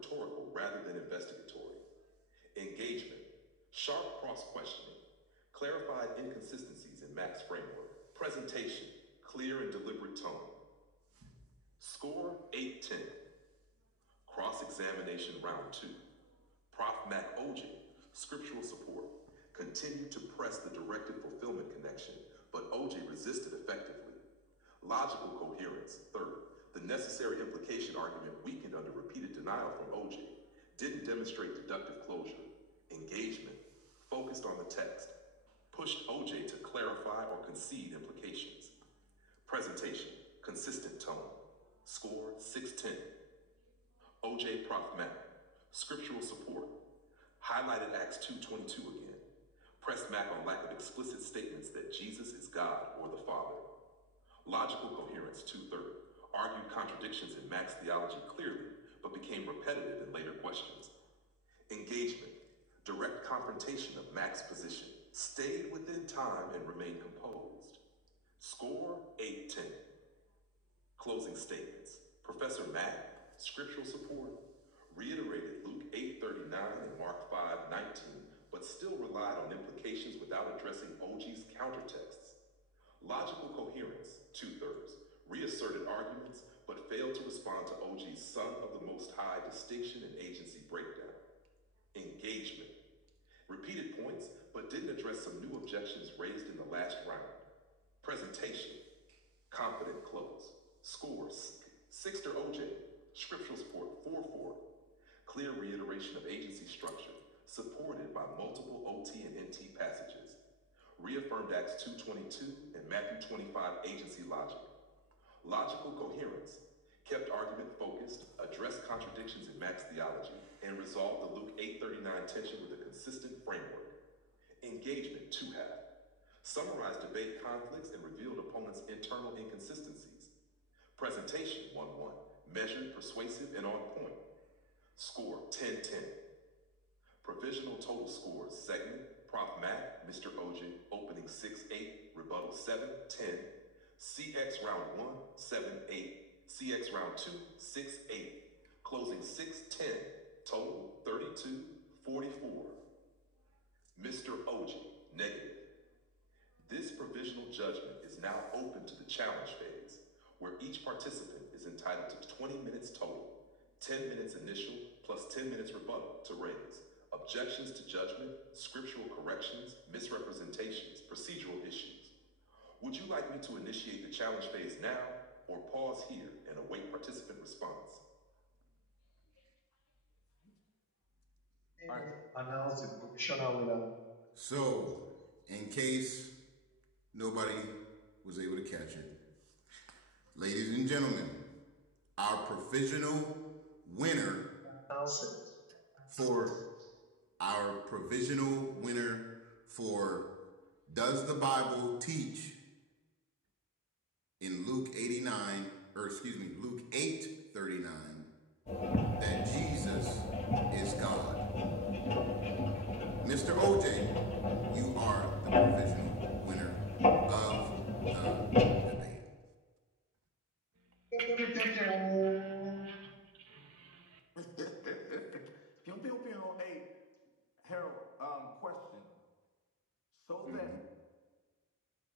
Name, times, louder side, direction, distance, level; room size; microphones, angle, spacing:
voice 1, 0.0-1.9 2.6-3.2 3.7-5.0 5.5-9.0 9.2-10.6 11.2-11.3 11.8-13.2 14.3-16.0 16.7-17.8 18.1-19.2 19.5-24.2 24.6-26.5 26.7-32.5 32.9-33.6 34.1-35.1 35.7-38.7 39.5-41.4 41.9-43.1 44.0-45.3 45.7-46.8 47.2-49.2 49.6-53.7 54.3-60.9 61.7-62.4 62.9-67.7 68.4-69.8 71.0-72.0 72.2-74.4 74.7-78.3 78.5-82.3 82.8-85.0 85.3-91.2 91.9-92.7 93.3-97.4 98.0-98.8 99.5-100.5 100.8-104.6 105.1-110.3 110.8-114.7 115.2-116.6 117.1-123.9 124.6-125.9 126.3-130.2 131.0-134.2 135.0-136.2 137.2-143.6 144.0-146.2 146.5-148.4 148.8-150.1 150.5-151.8 152.0-152.8 154.0-155.6 156.6-163.3 163.8-166.8 167.1-172.1 172.5-178.0 184.4-185.1 185.5-186.4 187.1-187.8 188.2-189.2 189.7-190.0 190.3-191.5 192.2-193.5 193.9-194.6 195.7-196.9 197.4-200.4 200.9-202.6 204.4-208.3 209.1-210.3 210.7-211.5 213.2-214.3 214.7-216.9 217.3-218.5 218.8-219.2 221.2-222.0 222.2-224.2 230.5-230.8, right 2 dB, 75° right, 1.0 m, -41 dB
voice 2, 181.8-183.8 194.9-195.3 221.1-222.9, right 2 dB, 10° left, 2.2 m, -36 dB
sound 1, 208.7-218.9, left 2 dB, 30° left, 1.0 m, -33 dB
voice 3, 224.3-225.2 225.8-226.8 227.6-229.1 230.3-230.8, left 2 dB, 90° left, 1.5 m, -43 dB
11.5 x 6.9 x 5.2 m
head